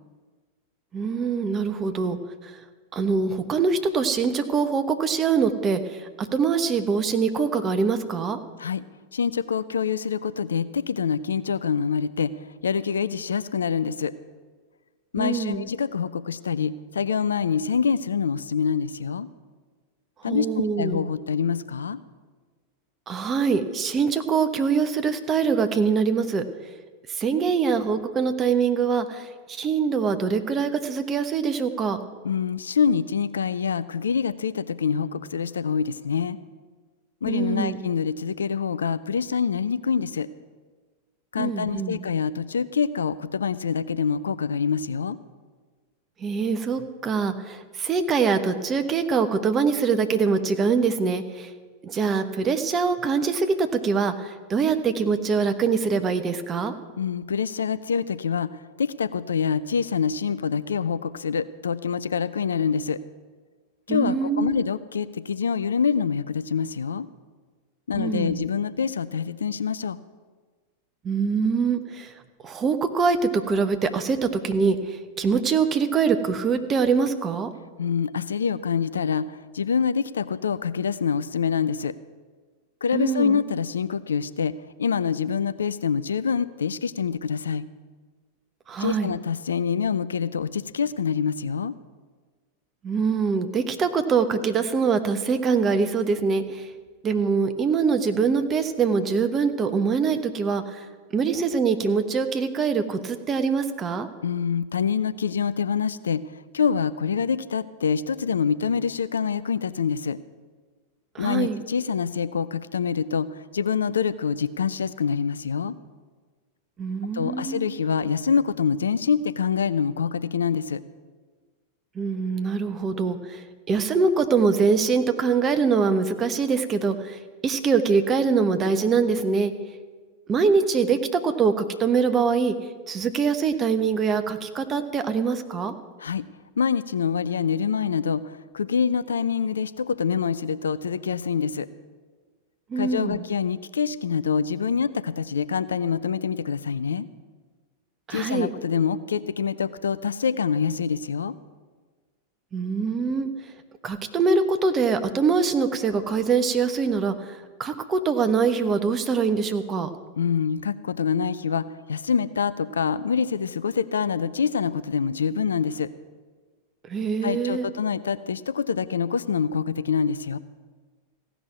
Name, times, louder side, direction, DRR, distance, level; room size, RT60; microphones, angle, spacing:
voice 1, 0.9-2.2 2.4-2.6 2.9-8.4 15.2-15.7 20.2-21.0 23.1-26.4 27.1-32.0 37.2-37.8 41.4-42.1 46.2-51.5 51.8-56.8 63.9-64.6 67.9-68.4 71.0-72.1 72.4-77.5 82.9-83.4 88.7-89.1 92.8-96.7 97.0-100.9 101.1-104.1 111.1-111.6 116.8-117.7 121.9-129.5 130.3-132.5 132.9-135.7 142.7-143.2 148.1-148.5 152.5-153.5 153.8-159.9 166.9-167.7, right 5 dB, 25° right, 8 dB, 1.0 m, -24 dB
voice 2, 9.1-12.3 12.6-14.1 15.1-19.3 20.2-22.0 32.2-36.4 37.2-40.3 41.3-45.2 57.0-63.0 63.9-67.1 67.9-70.0 77.8-81.9 82.8-87.7 88.8-91.7 104.2-106.2 106.5-110.2 111.2-115.7 117.1-120.8 136.0-136.2 136.6-141.7 142.8-147.1 148.1-151.4 160.2-165.9 167.2-170.4, left 6 dB, 70° left, 15 dB, 0.4 m, -25 dB
15.5 x 6.0 x 9.4 m, 1.4 s
figure-of-eight pair, 90°, 0 cm